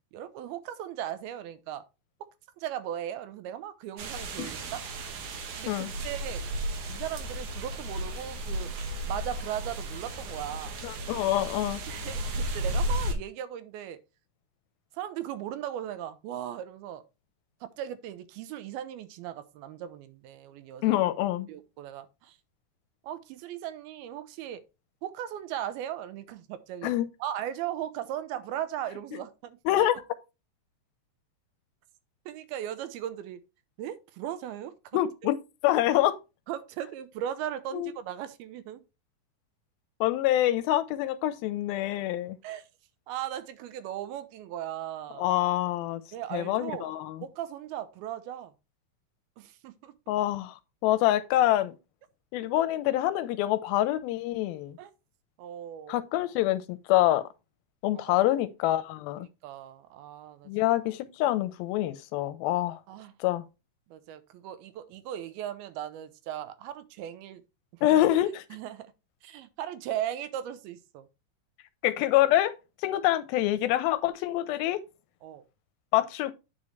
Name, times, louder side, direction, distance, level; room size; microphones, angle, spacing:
voice 1, 0.1-1.8 2.6-4.8 5.6-6.5 6.9-8.7 9.1-10.8 11.9-14.0 14.9-17.0 17.8-21.0 21.5-22.4 23.0-24.6 25.0-26.9 27.2-29.9 32.3-33.4 33.8-34.7 36.5-38.8 42.4-42.7 43.1-45.2 46.1-46.9 47.2-48.5 49.4-49.9 54.8-54.9 55.4-56.0 58.1-58.3 59.4-60.5 62.9-63.1 63.9-67.4 67.9-68.0 68.5-68.9 69.2-71.1 75.2-75.5, right 11 dB, 85° right, 2.6 m, -37 dB
sound 1, 4.0-13.1, right 1 dB, 65° right, 2.3 m, -34 dB
voice 2, 10.8-11.8 20.8-21.5 26.8-27.1 29.1-29.2 29.7-30.0 34.9-35.4 35.6-36.2 37.7-37.9 40.0-42.4 45.2-46.0 46.3-47.2 50.1-51.8 52.3-54.7 55.9-57.2 57.8-59.3 60.5-62.8 63.2-63.4 67.8-68.4 71.8-72.6 72.8-74.8 75.9-76.3, left 14 dB, 80° left, 2.2 m, -26 dB
9.5 x 5.0 x 3.2 m
omnidirectional pair, 4.4 m